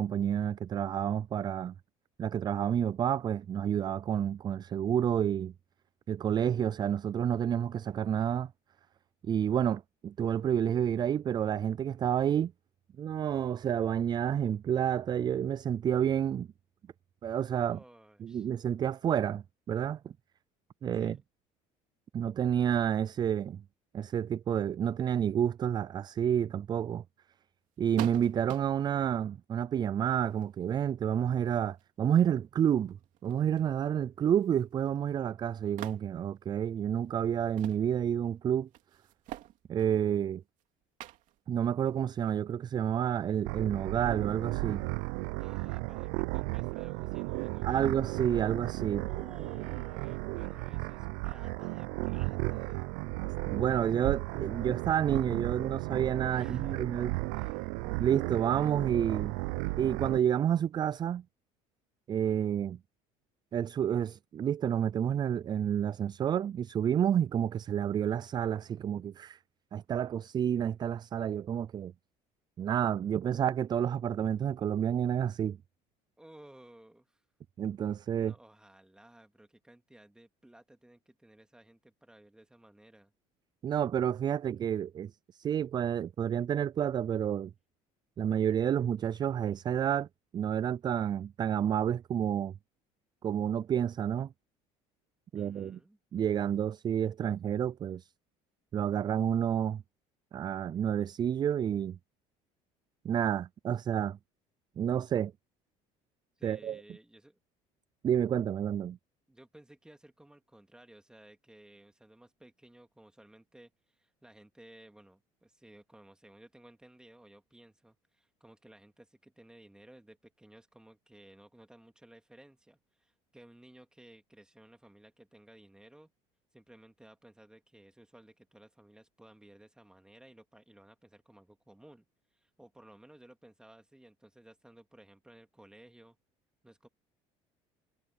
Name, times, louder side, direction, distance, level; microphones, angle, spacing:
voice 1, 0.0-1.7 2.2-5.5 6.1-8.5 9.3-12.5 13.0-16.5 17.2-17.8 18.2-20.0 20.8-21.2 22.1-23.6 23.9-27.0 27.8-33.0 33.2-38.7 39.7-40.4 41.5-44.9 47.7-49.1 53.5-57.1 57.9-59.3 59.8-61.2 62.1-62.8 63.5-69.4 69.7-71.9 72.6-75.6 77.6-78.3 83.6-85.1 85.4-87.5 88.2-90.1 90.3-92.5 93.2-94.3 95.3-95.8 96.1-98.1 98.7-99.8 100.3-102.0 103.0-104.2 104.8-105.3 106.4-106.8 108.0-109.0, right 9 dB, 30° right, 0.4 m, -29 dB
voice 2, 17.6-18.5 21.0-21.3 45.4-47.9 49.0-52.9 56.3-56.8 57.3-57.8 76.2-77.2 78.1-83.1 95.3-96.0 106.4-107.4 109.3-126.1 126.5-132.1 132.3-136.2 136.6-136.9, right 1 dB, 5° right, 2.4 m, -57 dB
sound 1, 27.9-29.0 30.1-30.9 31.3-31.9 32.3-32.4 32.7-33.9 34.2-34.9 35.8-36.4 37.3-37.9 38.2-38.3 38.7-40.6 41.0-41.4 41.9-42.5 43.0-43.1 43.7-45.4, right 15 dB, 65° right, 2.5 m, -46 dB
sound 2, 43.5-60.2, right 26 dB, 85° right, 0.5 m, -34 dB
supercardioid pair, 105°, 14 cm